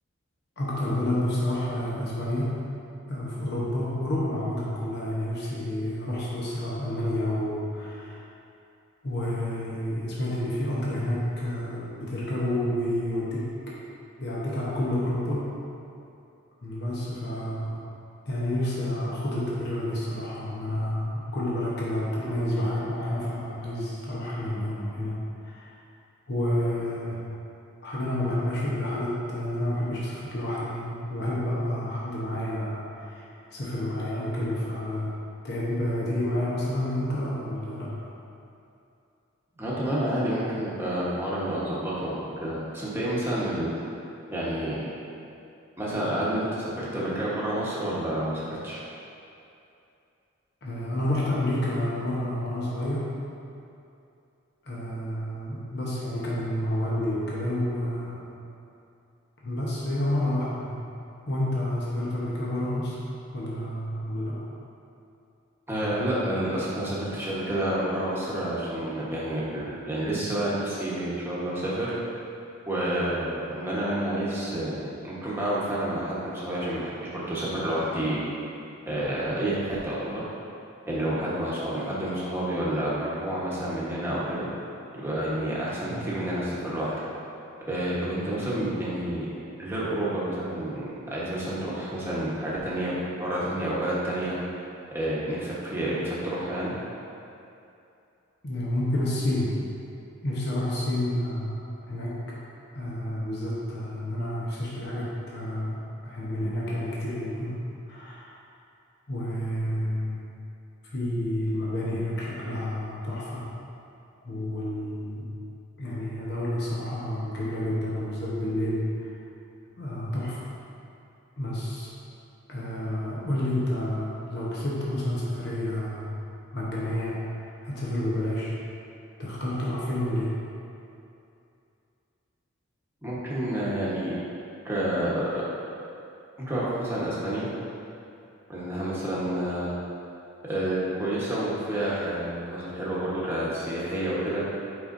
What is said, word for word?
أكتر بلد بصراحة هي أسبانيا. آه، في أوروبا أوروبا عامة كلها، يعني نفسي أروح سويسرا ألمانيا و... وسمعت إن في قطر هناك آه، بتركبه بيوديك بيعديك على كل أوروبا. بس ف يعني نفسي أخوض التجربة دي الصراحة. إنها كل بلد كده بتتميز بحاجة معينة، فعايز أروح حاجة من هنا وهنا. وحاجة أنا ما بحبهاش في الرحلات إن أنا ما بحبش أسافر لوحدي، بحب أبقى حد معايا يسافر معايا أو كده. فتحب تيجي معايا مثلا أنت ولا لأ؟ اه تمام عادي، ممكن نبقى في مرة نبقى نظبطها أو كده. بس أنت إيه مثلا ال... يعني مثلا هل أنت سافرت قبل كده برا مصر ولا ما سافرتش؟ آه، أنا روحت أمريكا مرة وأنا صغير. آه، بس يعني كان مع والدي وكده وبس، هي مرة واحدة يعني. وأنت سافرت قبل كده برا مصر ولا ولا لأ؟ آه لا، للأسف ما سافرتش قبل كده برا مصر، عشان يعني يعني لسه بقى نفسي إن شاء الله أسافر. وإن أنا يعني عايز آه، ممكن بقى فعلا مع حد من صحابي، عشان ما بحبش برضه أسافر لوحدي آه أي حتة يعتبر. يعني لو حد مع صحابي حد من صحابي ولا مجموعة مثلا مننا أو كده، يبقى يعني أحسن بكتير من إن أنا أسافر لوحدي. آه طب أنت مثلا يعني غير أوروبا مثلا، عايز مثلا تروح مثلا حاجة تانية، قارة تانية أو بلد تانية آه نفسك فيها نفسك تروحها يعني؟ يعني ممكن الصين. نفسي أروح الصين آه، هناك. آه، بالذات آه، إن أنا نفسي أشتري حاجات آه، من هناك يعني كتير جدا. وفي المباني هناك شكلها تحفة. وال يعني هي دولة الصراحة جميلة جدا، وبالذات بالليل آه، تحفة. بس آه، قول لي أنت، لو كسبت مثلا سفرية مجانية هتسافر ببلاش، تختار تروح فين وليه؟ ممكن آه، يعني ك... ممكن أروح مثلا أسبانيا، لأنها مثلا آه آه، كويسة وفيها يعني مناظر حلوة برضو كسياحية وكده.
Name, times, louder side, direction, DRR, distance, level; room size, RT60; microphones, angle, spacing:
voice 1, 0.6-2.6 3.1-8.2 9.0-13.5 14.2-15.5 16.6-17.8 18.3-25.8 26.3-27.2 27.8-35.1 35.4-37.9 50.6-53.1 54.6-58.2 59.4-60.8 61.3-63.0 63.3-64.4 85.9-86.1 98.4-99.5 100.2-102.2 102.7-107.6 107.9-108.3 109.1-110.2 110.9-113.4 114.2-115.3 115.8-119.1 119.8-120.5 121.4-121.9 122.5-126.2 126.5-128.5 129.2-130.3, left 1 dB, 55° left, -6 dB, 0.9 m, -29 dB
voice 2, 39.6-43.7 44.3-44.8 45.8-48.8 65.7-71.9 72.6-78.3 78.9-80.3 80.9-84.5 84.9-86.9 87.6-89.3 89.6-92.9 93.2-94.4 94.9-96.7 133.0-134.2 134.6-135.2 136.4-137.5 138.5-139.7 140.5-144.4, right 1 dB, 10° right, -8 dB, 1.1 m, -29 dB
7.9 x 5.1 x 2.6 m, 2.7 s
head